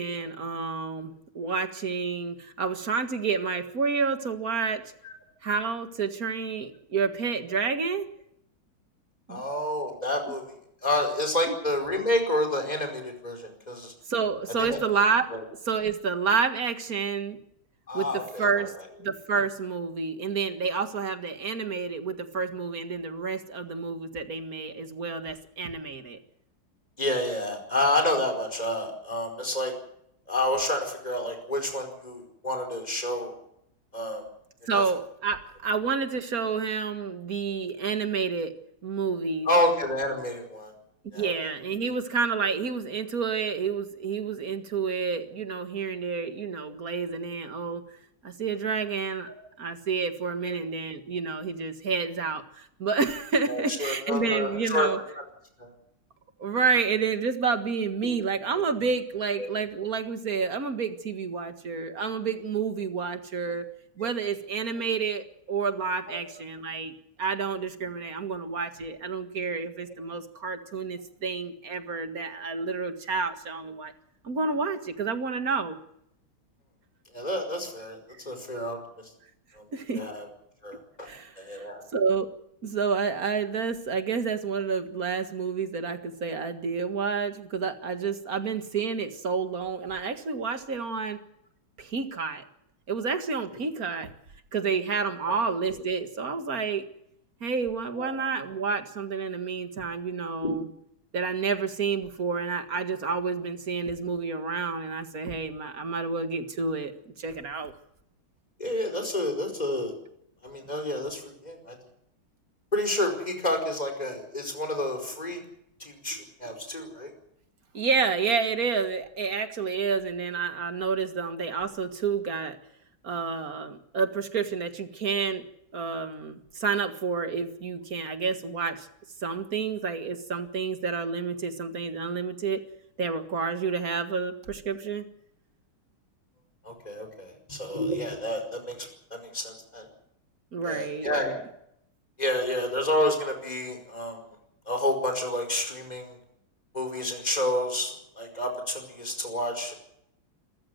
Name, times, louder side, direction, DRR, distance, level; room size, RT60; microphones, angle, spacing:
voice 1, 0.0-4.8 5.4-8.1 9.3-9.4 11.5-11.6 14.1-15.3 15.7-17.4 17.9-18.1 18.4-18.7 19.0-26.2 34.7-38.5 38.8-39.5 41.1-47.8 48.2-49.3 49.6-55.0 56.4-63.6 64.0-66.9 67.2-73.9 74.2-75.8 79.7-80.0 81.0-81.7 81.9-82.3 82.6-91.2 91.8-92.4 92.9-94.1 94.5-96.9 97.4-100.7 101.1-106.9 107.2-107.7 117.7-122.6 123.0-125.4 125.7-128.9 129.2-132.6 133.0-135.1 140.5-141.3, right 5 dB, 45° right, 8 dB, 2.1 m, -29 dB
voice 2, 9.3-10.5 10.8-13.9 14.6-14.8 15.3-15.4 17.9-18.7 27.0-29.7 30.3-33.4 33.9-34.2 34.7-34.8 39.4-40.7 41.1-41.3 49.2-49.3 50.4-50.6 53.5-54.9 55.6-55.7 59.4-59.5 64.0-64.1 66.1-66.2 77.1-78.0 78.2-78.8 79.5-79.6 79.9-80.3 80.6-81.1 81.4-81.8 95.3-95.4 95.7-95.8 97.9-98.1 100.4-100.5 108.6-109.9 110.4-111.7 112.7-115.4 115.8-117.1 136.6-139.9 140.6-141.4 142.2-144.2 144.7-146.2 146.7-149.8, left 1 dB, 20° left, 4 dB, 5.1 m, -29 dB
26.5 x 15.0 x 7.9 m, 0.75 s
omnidirectional pair, 2.3 m